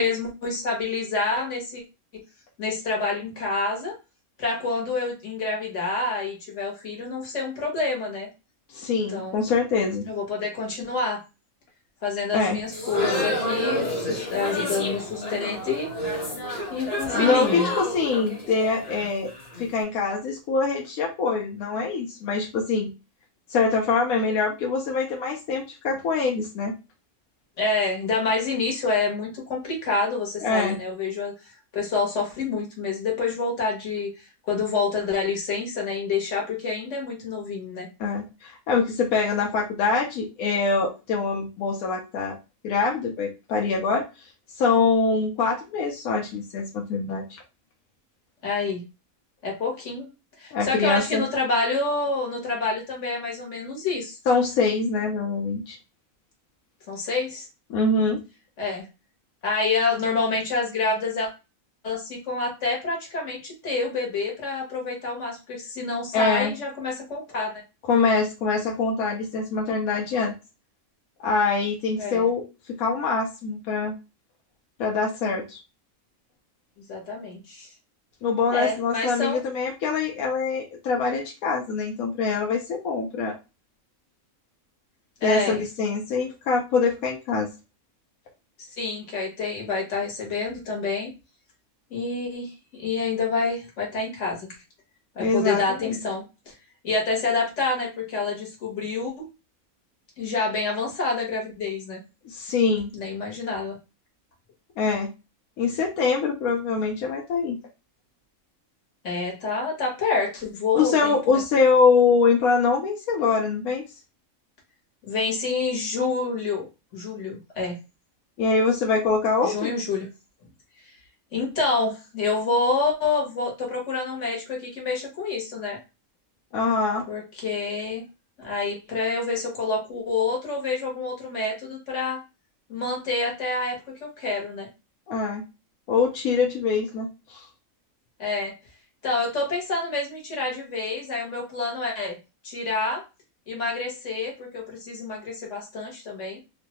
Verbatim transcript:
mesmo estabilizar nesse, nesse trabalho em casa, para quando eu engravidar e tiver o filho não ser um problema, né? Sim, então, com certeza. Eu vou poder continuar fazendo as é. minhas coisas aqui, ajudando o sustento e... e não que, tipo assim, ter, é, ficar em casa e exclua a rede de apoio, não é isso. Mas, tipo assim, de certa forma é melhor porque você vai ter mais tempo de ficar com eles, né? É, ainda mais início, é muito complicado você sair, é. né? Eu vejo o pessoal sofre muito mesmo, depois de voltar de... Quando volta da licença, né, em deixar, porque ainda é muito novinho, né? É, é o que você pega na faculdade, é, tem uma moça lá que tá grávida, vai parir agora, são quatro meses só de licença maternidade. Aí, é pouquinho. A só criança... que eu acho que no trabalho, no trabalho também é mais ou menos isso. São seis, né, normalmente. São seis? Uhum. É. Aí, normalmente, as grávidas, elas ficam até praticamente ter o bebê para aproveitar o máximo, porque se não sai, é. já começa a contar, né? Começa, começa a contar a licença maternidade antes. Aí tem que é. ser o, ficar o máximo para para dar certo. Exatamente. O bom é, da nossa amiga são... também é porque ela, ela é, trabalha de casa, né? Então para ela vai ser bom para ter é. essa licença e ficar, poder ficar em casa. Sim, que aí tem, vai estar tá recebendo também. E, e ainda vai vai estar em casa. Vai Exatamente. poder dar atenção. E até se adaptar, né? Porque ela descobriu já bem avançada a gravidez, né? Sim. Nem imaginava. É. Em setembro, provavelmente, ela vai estar aí. É, tá, tá perto. Vou o seu, tempo, o né? seu Implanon vence agora, não vence? Vence em julho. Julho, é. E aí você vai colocar outro? Junho, julho. Então, eu vou, vou... Tô procurando um médico aqui que mexa com isso, né? Uhum. Porque aí pra eu ver se eu coloco o outro ou vejo algum outro método pra manter até a época que eu quero, né? Ah, ou tira de vez, né? É. Então, eu tô pensando mesmo em tirar de vez. Aí o meu plano é tirar, emagrecer, porque eu preciso emagrecer bastante também.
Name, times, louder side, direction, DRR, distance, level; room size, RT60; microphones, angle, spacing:
voice 1, 0.0-1.8 2.6-4.0 4.4-8.3 9.1-9.4 10.0-11.2 12.0-15.9 16.7-17.7 27.6-37.9 48.4-48.8 49.4-50.1 50.4-54.2 56.9-57.5 58.6-58.9 59.4-61.3 61.8-67.6 72.0-72.3 76.9-77.7 78.5-79.4 85.2-85.6 88.8-91.1 91.9-94.6 95.1-96.2 96.8-99.3 100.2-102.0 102.9-103.8 109.0-111.4 115.0-116.7 116.9-117.8 119.4-120.1 120.8-120.9 121.3-125.8 127.1-128.0 128.4-132.2 132.7-133.8 134.0-134.7 138.2-138.5 139.0-142.2 142.4-143.0 143.5-146.4, left 4 dB, 60° left, 0 dB, 1.3 m, -27 dB
voice 2, 8.7-10.0 12.3-12.6 17.1-19.3 19.6-22.9 23.5-26.7 30.4-30.8 38.0-42.4 42.6-44.0 44.6-47.4 50.5-51.2 54.3-55.8 57.7-58.2 66.1-66.5 67.9-70.3 71.2-72.4 72.8-73.9 74.8-75.6 78.2-83.4 85.2-87.5 95.2-96.0 102.2-102.9 104.8-105.1 105.6-107.6 110.7-113.8 118.4-119.7 126.5-127.0 135.1-135.4 135.9-137.4, left 4 dB, 90° left, 1 dB, 1.1 m, -24 dB
sound 1, 12.7-19.7, left 1 dB, 35° left, 0.8 m, -29 dB
3.0 x 2.1 x 2.8 m, 0.28 s
omnidirectional pair, 1.5 m